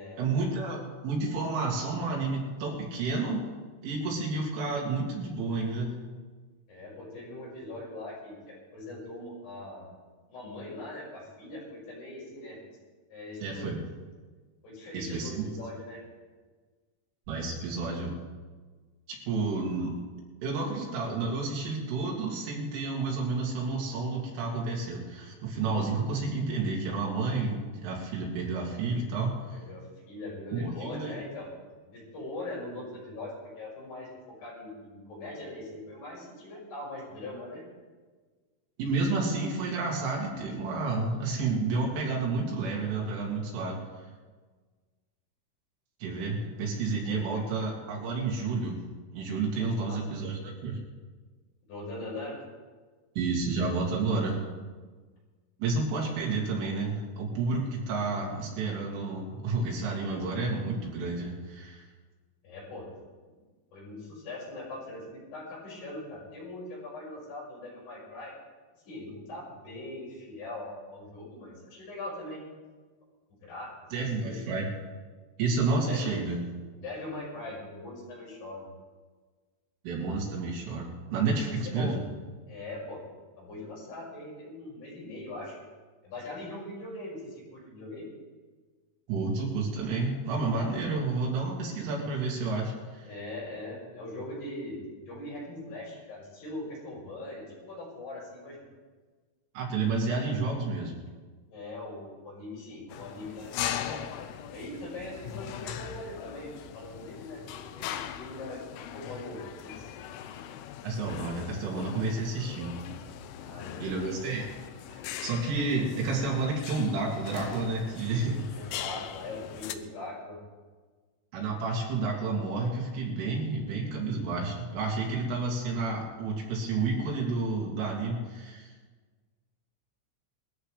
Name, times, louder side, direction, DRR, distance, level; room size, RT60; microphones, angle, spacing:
voice 1, 0.2-3.4 3.8-5.9 13.4-13.8 14.9-15.5 17.3-18.1 19.1-20.0 20.4-29.6 30.5-31.2 38.8-43.8 46.0-48.8 49.1-50.8 53.2-54.4 55.6-61.9 73.9-74.7 75.4-76.4 79.9-82.0 89.1-93.1 99.6-100.9 110.8-112.8 113.8-114.5 114.9-118.7 121.3-128.7, right 3 dB, 80° right, -2 dB, 5.1 m, -30 dB
voice 2, 6.7-9.9 10.3-12.6 13.1-13.8 14.6-16.0 29.5-31.5 31.9-34.1 34.4-37.6 47.0-47.4 49.6-50.0 51.7-52.4 62.4-62.9 63.7-68.3 68.9-72.4 73.3-73.7 74.0-74.4 75.9-76.1 76.8-78.7 81.5-82.0 82.5-83.0 83.4-85.7 86.0-88.1 90.7-90.9 93.0-98.6 101.5-104.0 104.5-108.6 108.9-109.9 113.4-114.2 118.5-120.4, left 2 dB, 55° left, -5 dB, 7.7 m, -41 dB
sound 1, 102.9-119.7, left 10 dB, 85° left, 3.2 m, -40 dB
21.0 x 14.0 x 3.3 m, 1.4 s
omnidirectional pair, 5.7 m